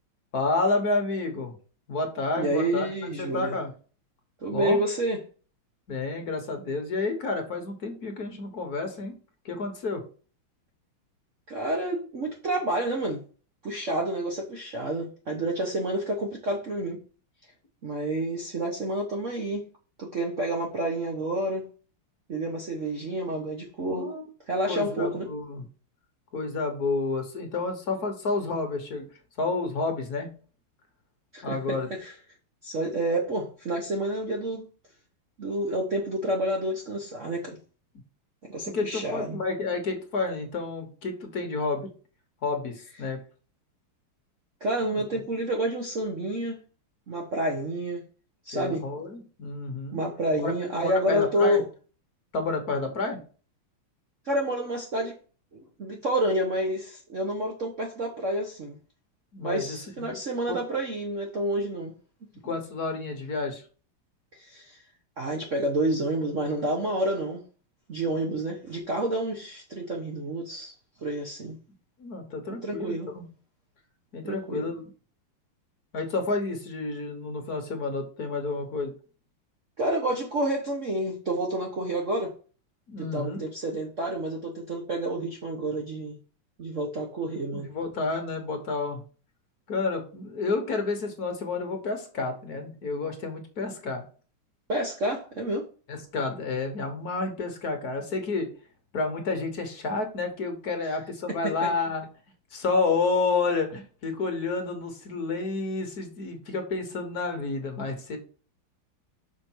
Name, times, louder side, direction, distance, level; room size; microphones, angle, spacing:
voice 1, 0.3-1.5 1.9-2.9 3.2-3.7 4.5-4.8 5.9-9.1 9.4-10.0 23.8-24.3 24.6-25.6 26.3-29.1 29.4-30.3 31.4-31.9 38.7-41.9 42.4-43.2 44.9-45.0 48.5-50.0 50.4-51.6 52.3-53.2 59.3-60.2 60.5-60.6 62.4-63.6 72.0-73.2 74.1-74.8 75.9-78.9 82.9-83.4 87.5-89.0 89.7-94.0 95.9-98.5 98.9-102.0 102.5-108.2, left 3 dB, 50° left, 1.5 m, -30 dB
voice 2, 2.4-3.6 4.4-5.2 11.5-13.2 13.6-17.0 17.8-19.7 20.0-21.7 22.3-24.1 24.5-25.3 31.3-32.1 32.6-34.7 35.4-37.6 38.4-39.4 44.6-46.6 47.1-48.1 48.4-48.8 49.9-51.7 54.2-55.2 55.5-58.8 59.4-61.9 64.3-64.8 65.2-67.4 67.9-70.7 71.0-71.6 72.5-73.1 74.2-74.7 79.8-82.3 83.0-86.2 86.6-87.7 94.7-95.7 100.8-101.0 101.3-101.7, right 1 dB, 45° right, 1.1 m, -29 dB
6.3 x 5.2 x 4.5 m
omnidirectional pair, 2.4 m